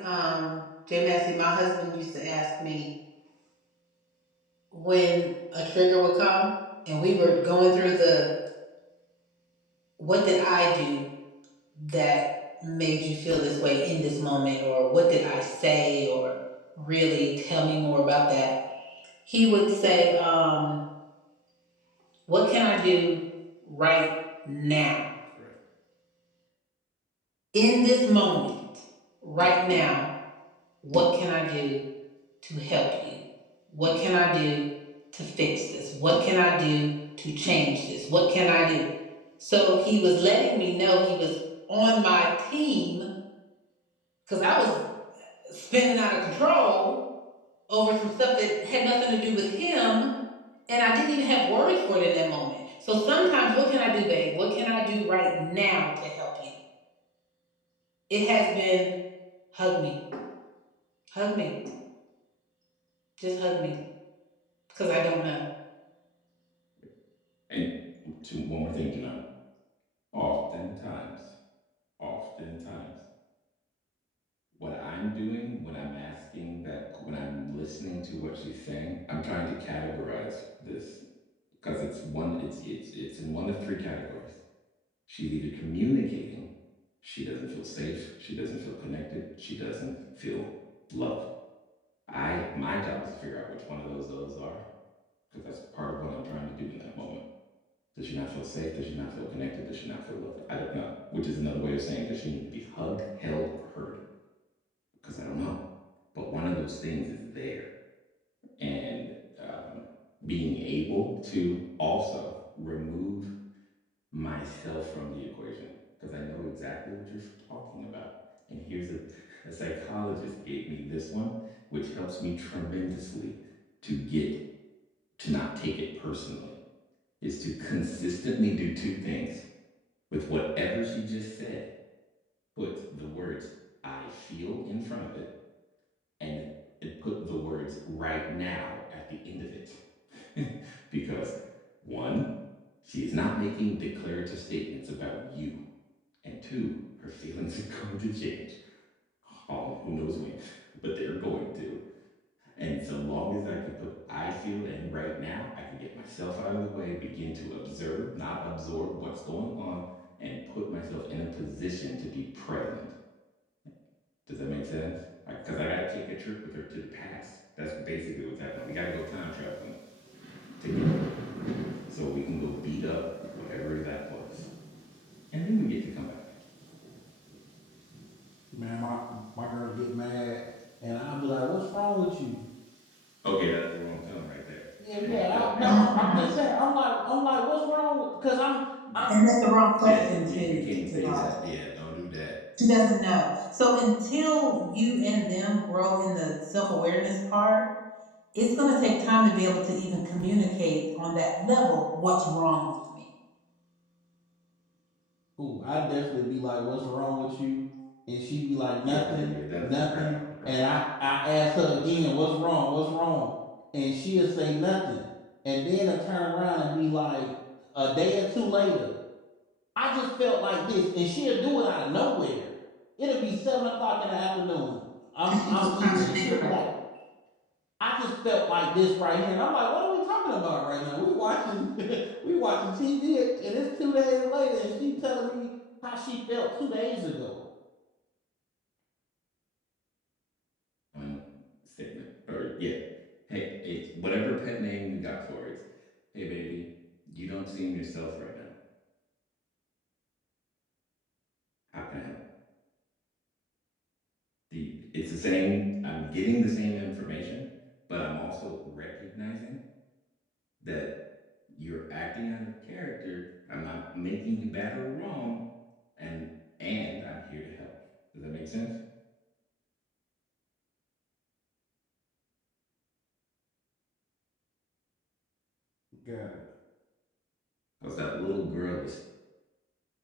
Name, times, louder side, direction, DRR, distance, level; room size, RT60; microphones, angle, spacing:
voice 1, 0.0-2.9 4.7-6.5 6.9-8.3 10.0-11.1 11.8-12.2 12.6-16.3 16.8-18.5 18.8-18.9 19.3-20.8 22.3-23.2 23.6-24.1 24.5-25.0 27.5-28.5 29.2-30.1 30.8-31.8 32.4-33.2 33.7-34.7 35.1-36.9 37.2-38.9 39.4-41.3 41.7-43.1 44.3-44.8 45.4-47.0 47.7-50.1 50.7-56.5 58.1-58.9 59.5-59.9 61.1-61.5 63.2-63.8 64.8-65.4 185.6-186.2 189.1-190.6 191.0-191.3 192.6-193.3 193.5-197.6 198.3-203.0 225.3-225.4 225.8-226.7, equal, 45° right, -3 dB, 0.8 m, -24 dB
voice 2, 68.2-69.2 70.1-71.3 72.0-72.9 74.6-81.0 81.6-84.3 85.1-86.5 87.0-90.5 90.9-91.2 92.1-94.6 95.3-97.2 98.0-104.0 105.0-105.6 106.1-107.7 108.6-109.9 110.2-113.3 114.1-115.7 116.0-118.1 118.5-123.3 123.8-124.3 125.2-126.5 127.2-129.4 130.1-131.7 132.6-133.5 133.8-135.3 136.2-136.4 136.8-139.8 140.1-141.3 141.8-142.3 142.8-145.6 146.2-148.6 149.2-151.8 152.4-159.8 160.2-162.9 164.3-167.3 167.6-169.8 170.6-171.1 171.9-173.0 173.3-174.5 175.3-176.4 183.2-184.7 185.0-186.3 188.9-189.0 189.8-192.4 208.8-210.1 210.4-210.5 240.9-241.2 241.8-242.8 243.3-245.6 246.1-246.6 247.1-248.5 251.7-252.2 254.5-257.4 257.9-259.6 260.6-260.9 261.5-265.4 266.0-266.3 266.6-267.7 268.1-268.8 277.8-279.0, equal, 80° left, -5 dB, 1.0 m, -35 dB
Thunder / Rain, 168.5-185.4, right 1 dB, 90° right, 0.9 m, -42 dB
voice 3, 178.5-180.4 180.8-182.4 184.8-188.7 188.9-189.1 205.4-207.6 208.1-209.3 209.6-213.3 213.7-215.1 215.4-217.3 217.7-219.0 219.8-222.5 223.0-224.9 225.1-226.6 227.8-235.5 235.8-237.4 276.1-276.4, left 2 dB, 25° left, -6 dB, 0.4 m, -28 dB
3.3 x 3.0 x 2.4 m, 1.1 s
head